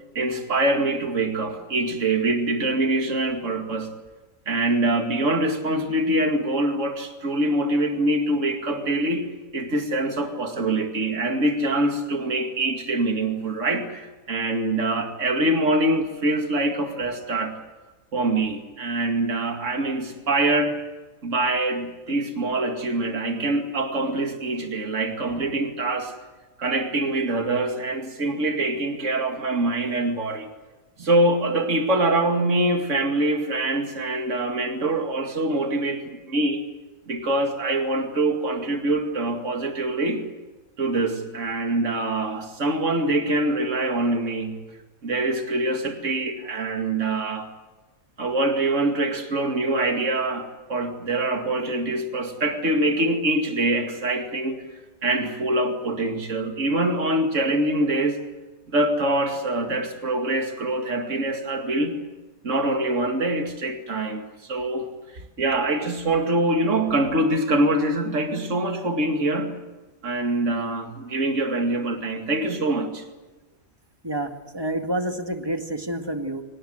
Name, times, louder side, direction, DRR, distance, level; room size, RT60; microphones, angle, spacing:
voice 1, 0.1-3.9 4.5-9.3 9.5-17.6 18.1-20.8 21.2-26.1 26.6-30.5 31.0-36.6 37.1-40.2 40.8-44.6 45.0-47.5 48.2-54.6 55.0-58.2 58.7-62.0 62.4-64.9 65.1-69.5 70.0-73.1, right 2 dB, 55° right, 4 dB, 2.6 m, -24 dB
voice 2, 74.0-76.4, right 1 dB, 15° right, 5 dB, 2.1 m, -28 dB
25.5 x 19.0 x 8.0 m, 1.2 s
omnidirectional pair, 1.5 m